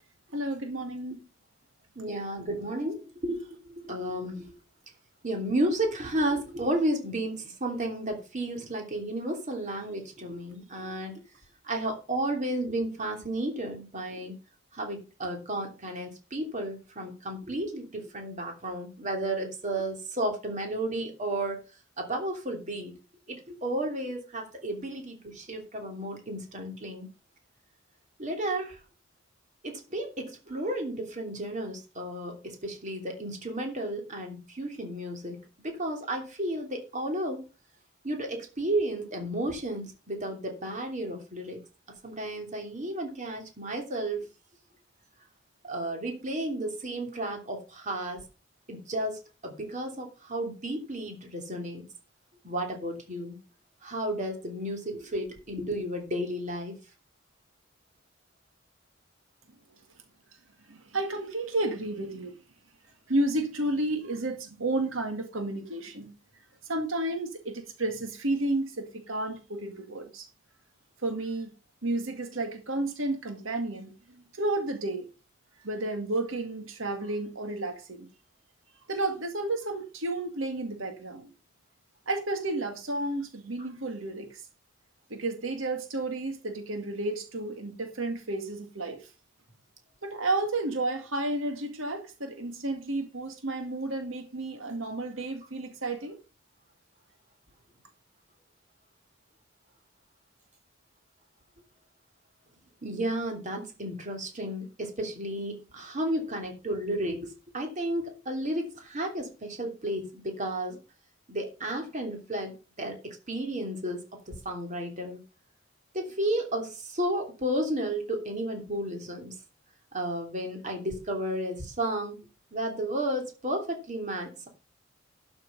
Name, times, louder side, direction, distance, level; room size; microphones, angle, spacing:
voice 1, 0.3-1.2 60.7-62.3 63.1-66.1 66.7-70.3 71.0-71.5 71.8-75.0 75.6-78.1 78.9-81.3 82.1-84.4 85.1-89.0 90.0-96.2, right 2 dB, 90° right, 2.1 m, -32 dB
voice 2, 1.9-4.5 5.2-11.2 11.6-14.4 14.7-21.6 22.0-22.9 23.3-27.1 28.2-28.8 29.6-37.4 38.0-41.6 42.0-44.3 45.6-48.2 48.7-51.8 52.4-53.4 53.8-56.8 102.8-110.8 111.3-115.2 115.9-119.3 119.9-124.5, right 1 dB, 40° right, 3.0 m, -33 dB
12.0 x 6.4 x 5.4 m
head